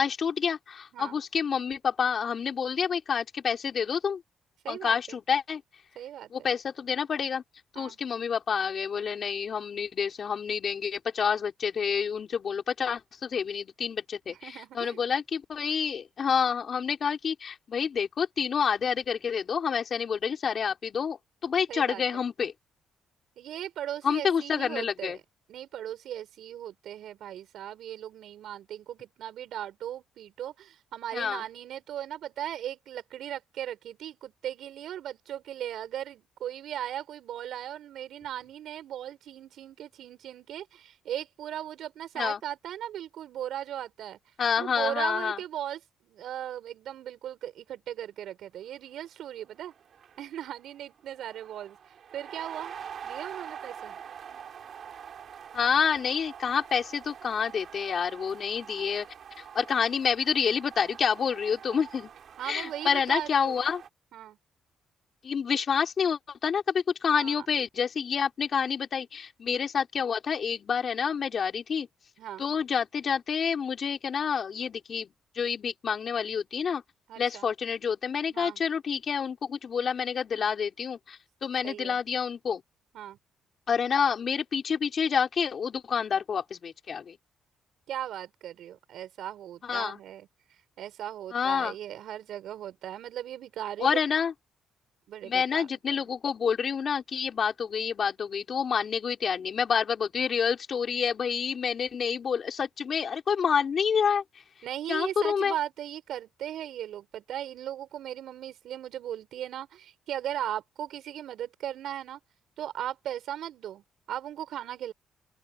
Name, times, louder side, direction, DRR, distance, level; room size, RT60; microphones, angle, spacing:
voice 1, 0.0-4.2 4.7-5.6 6.3-7.4 7.8-22.5 24.0-25.2 31.1-31.4 42.2-42.4 44.4-45.4 55.5-59.1 59.4-62.1 62.4-63.8 65.2-71.9 72.4-76.8 77.2-82.6 83.7-87.2 89.6-90.0 91.3-91.7 93.8-94.3 95.2-104.2 104.9-105.5, left 6 dB, 50° left, 5.8 m, -28 dB
voice 2, 4.6-5.2 6.0-6.5 7.7-8.0 14.3-15.0 21.7-22.2 23.4-25.2 25.5-44.2 44.6-49.7 50.2-52.7 53.0-54.0 62.4-63.6 64.1-64.4 67.1-67.5 72.2-72.4 77.1-77.5 78.3-78.6 81.6-82.0 82.9-83.2 87.9-90.3 90.8-94.0 95.1-96.0 104.6-112.2 112.6-114.9, right 11 dB, 75° right, 6.1 m, -38 dB
sound 1, 49.3-49.4 49.6-63.9, right 8 dB, 60° right, 4.7 m, -45 dB
open air
cardioid pair, 80°, 0 cm